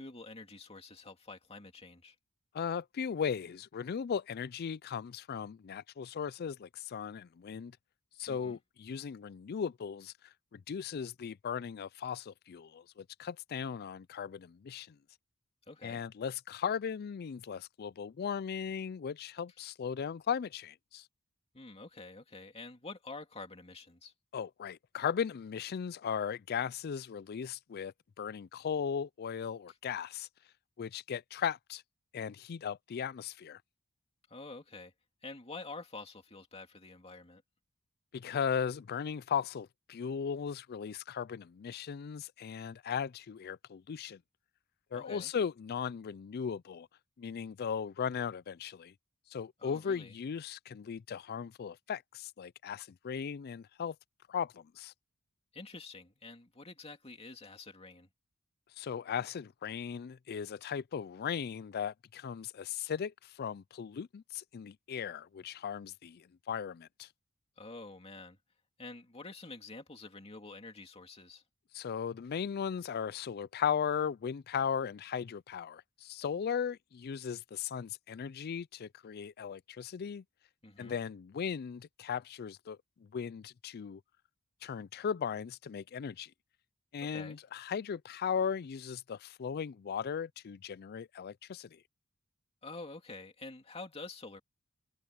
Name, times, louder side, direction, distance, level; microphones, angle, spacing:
voice 1, 0.0-2.2 8.3-8.6 15.7-16.0 21.5-24.1 29.7-29.8 34.3-34.9 35.2-37.4 44.9-45.3 49.6-50.1 55.5-58.1 67.6-68.4 68.8-71.4 80.6-81.0 87.0-87.4 92.6-94.4, left 3 dB, 30° left, 2.5 m, -48 dB
voice 2, 2.5-7.7 8.2-10.1 10.5-15.0 15.8-21.1 24.3-30.3 30.8-31.8 32.1-33.6 38.1-44.2 44.9-46.9 47.2-48.9 49.3-54.0 54.3-54.9 58.8-67.1 71.7-80.2 80.8-84.0 84.6-86.3 86.9-91.8, left 7 dB, 45° left, 0.4 m, -37 dB
head